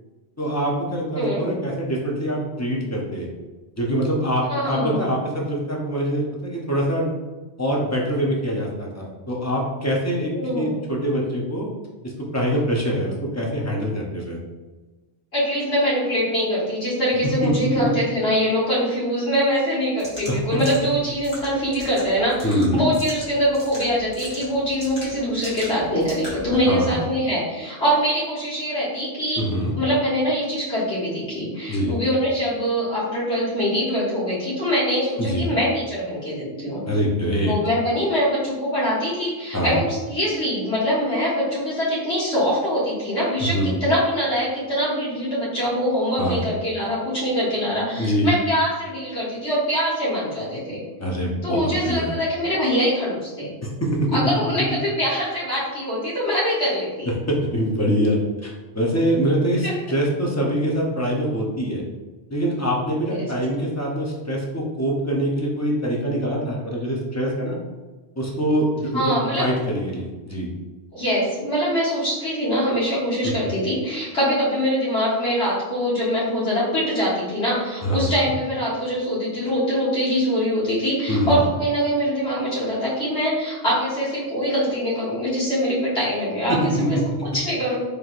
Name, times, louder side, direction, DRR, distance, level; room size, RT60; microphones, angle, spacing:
voice 1, 0.4-3.3 3.8-7.1 7.6-11.7 12.0-14.4 17.4-17.5 20.3-20.4 22.4-22.8 26.7-27.0 29.4-29.7 31.7-32.0 35.2-35.5 36.9-37.6 39.5-39.8 43.4-43.8 46.2-46.4 48.0-48.3 51.0-52.1 53.6-54.2 57.3-61.8 62.3-67.6 68.2-70.5 73.2-73.5 77.8-78.1 81.1-81.4 86.5-86.9, equal, 20° left, -3 dB, 0.6 m, -24 dB
voice 2, 1.1-1.5 4.5-5.0 10.3-10.7 15.3-29.4 29.7-36.8 37.5-50.8 51.4-53.5 54.1-57.1 59.6-59.7 63.1-63.2 68.9-69.4 70.9-87.8, equal, 80° left, -9 dB, 1.8 m, -23 dB
sound 1, 20.0-26.6, left 1 dB, 40° left, 1.5 m, -39 dB
4.5 x 3.4 x 2.5 m, 1.2 s
omnidirectional pair, 1.1 m